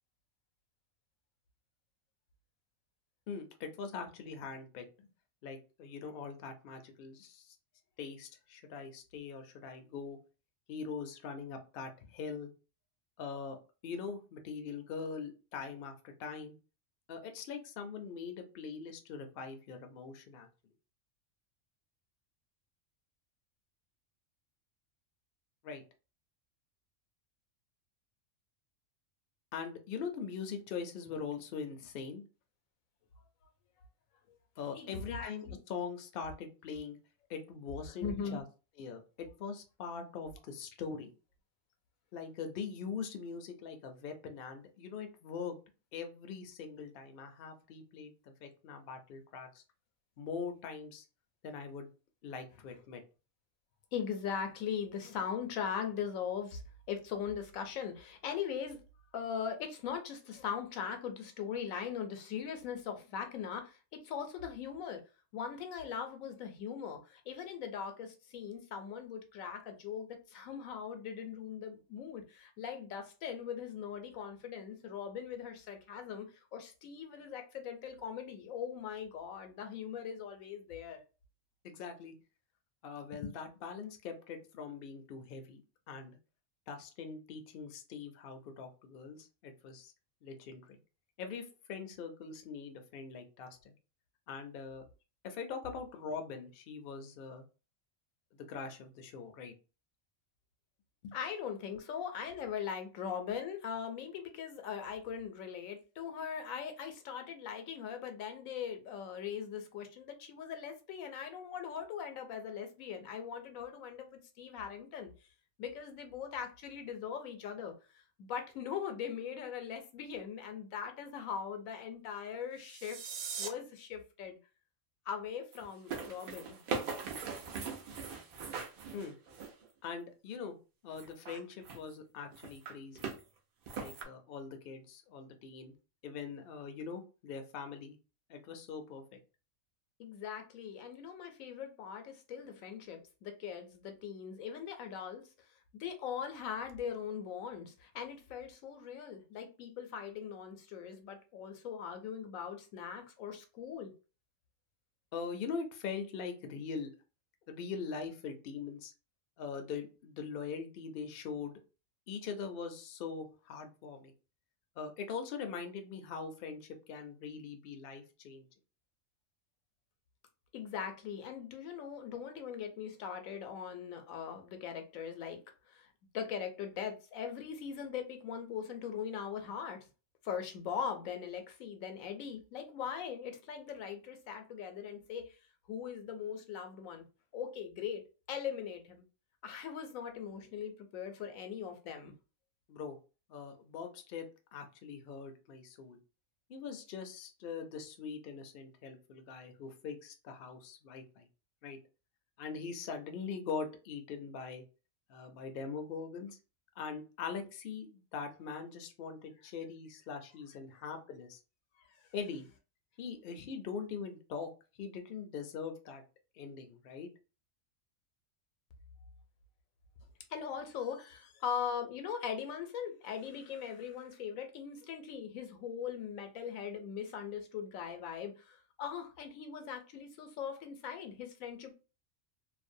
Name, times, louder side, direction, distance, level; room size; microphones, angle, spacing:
voice 1, 3.3-4.9 5.4-7.6 8.0-10.2 10.7-12.5 13.2-13.6 13.8-16.5 17.1-20.5 25.6-25.8 29.5-32.2 34.6-37.0 37.3-38.4 38.8-41.1 42.1-45.6 45.9-49.6 50.2-51.0 51.4-51.9 52.2-53.0 81.6-82.1 82.8-85.6 85.9-86.2 86.7-89.9 90.2-90.8 91.2-93.8 94.3-94.8 95.2-97.4 98.3-99.5 101.0-101.1 128.9-129.2 129.8-130.6 130.8-133.1 133.7-135.7 136.0-138.0 138.3-139.2 155.1-156.9 157.5-158.9 159.4-161.6 162.1-164.1 164.8-168.5 192.7-193.0 193.3-194.3 194.5-196.0 196.5-201.3 201.6-201.8 202.4-204.6 205.1-206.4 206.8-211.4 212.1-212.5 213.0-214.5 214.7-216.0 216.3-217.1, left 5 dB, 60° left, 0.6 m, -42 dB
voice 2, 34.8-35.6 38.0-38.4 53.9-56.6 56.9-58.8 59.1-65.0 65.3-81.0 101.1-115.1 115.6-123.0 123.4-124.4 125.1-126.6 140.0-153.9 170.5-175.4 175.7-175.9 176.1-179.9 180.2-185.4 185.7-187.0 187.3-189.0 189.4-192.1 220.3-231.7, left 7 dB, 85° left, 1.0 m, -40 dB
sound 1, 122.5-123.5, right 6 dB, 80° right, 0.9 m, -41 dB
sound 2, 125.5-129.7 130.9-131.9 132.3-133.2 133.7-134.0, right 5 dB, 60° right, 0.6 m, -41 dB
2.5 x 2.1 x 2.5 m
omnidirectional pair, 1.4 m